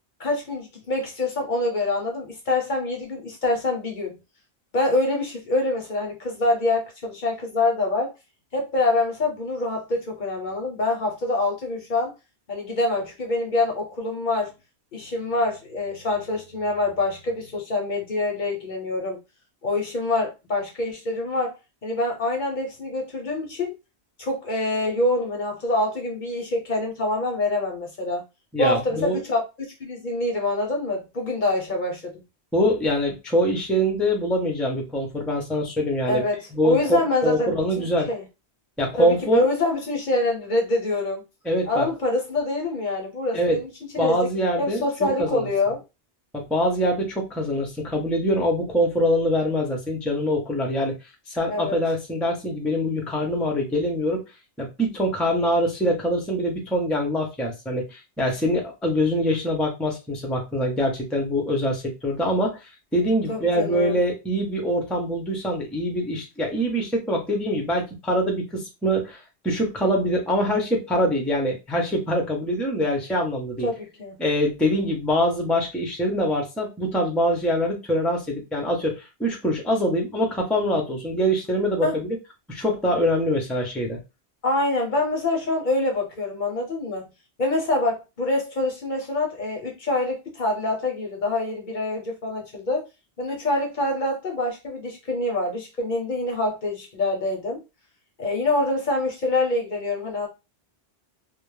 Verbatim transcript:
Kaç gün gitmek istiyorsam ona göre, anladım. İstersem yedi gün, istersem bir gün. Ben öyle bir şey, öyle mesela hani kızlar, diğer çalışan kızlar da var. Hep beraber mesela bunun rahatlığı çok önemli, anladın mı? Ben haftada altı gün şu an hani gidemem. Çünkü benim bir yana okulum var, işim var. E, şu an çalıştığım yer var. Başka bir sosyal medya ile ilgileniyorum. O işim var, başka işlerim var. Hani ben aynı anda hepsini götürdüğüm için çok e, yoğunum. Hani haftada altı gün bir işe kendimi tamamen veremem mesela. Bu Ya hafta mesela bu üç üç gün izinliydim, anladın mı? Bugün daha işe başladım. Bu yani çoğu iş yerinde bulamayacağım bir konfor. Ben sana söyleyeyim yani Evet. O bu yüzden ko- ben konfor zaten alanı bütün güzel. şey. Ya Tabii ki ben konfor, o yüzden bütün işleri reddediyorum. evet Ama bak, parasında değilim yani. Burası benim evet için bazı çerezlik. Hem yerde çok sosyallik kazanırsın. oluyor. Bak bazı yerde çok kazanırsın, kabul ediyorum, ama bu konfor alanını vermezler. Senin canını okurlar. Yani sen Evet. affedersin, dersin ki benim bugün karnım ağrıyor, gelemiyorum. Ya bir ton karın ağrısıyla kalırsın, bir de bir ton yani laf yersin. Hani yani senin gözünün yaşına bakmaz kimse baktığında gerçekten bu özel sektörde, ama dediğin gibi Tabii eğer canım. böyle iyi bir ortam bulduysan da iyi bir iş, ya iyi bir işletme, bak dediğim gibi belki parada bir kısmı düşük kalabilir, ama her şey para değil. Yani her şey para, kabul ediyorum da, yani şey anlamda değil. Tabii ki. Ee, dediğin gibi bazı başka işlerin de varsa bu tarz bazı yerlerde tolerans edip, yani atıyorum üç kuruş az alayım ama kafam rahat olsun, diğer işlerime de Heh, bakabilirim. Bu çok daha önemli mesela şeyde. aynen. Ben mesela şu an öyle bakıyorum, anladın mı? Ve mesela bak, bu res çalıştığım restoran üç aylık bir tadilata girdi. Daha yeni bir ay önce falan açıldı. Ben üç aylık tadilatta başka bir diş kliniği var. Diş kliniğinde yine halkla ilişkilerdeydim. E, yine orada mesela müşterilerle ilgileniyorum. Hani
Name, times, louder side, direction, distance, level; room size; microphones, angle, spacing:
voice 1, 0.2-4.2 4.7-8.1 8.5-12.1 12.5-14.5 14.9-19.2 19.6-23.7 24.2-28.2 28.6-32.2 36.1-38.2 39.0-41.2 41.7-43.7 43.9-44.2 44.6-45.8 51.5-51.8 63.3-64.0 73.6-74.2 81.8-82.0 84.4-87.0 87.4-92.9 93.2-97.6 98.2-100.3, left 2 dB, 50° left, 0.7 m, -25 dB
voice 2, 28.5-29.2 32.5-36.2 36.5-38.1 38.8-39.5 41.4-42.0 43.3-43.6 44.0-45.5 46.3-50.9 51.3-54.2 54.6-62.6 62.9-73.7 74.2-82.2 82.5-84.0, equal, ahead, 0.5 m, -24 dB
2.3 x 2.0 x 3.1 m
omnidirectional pair, 1.1 m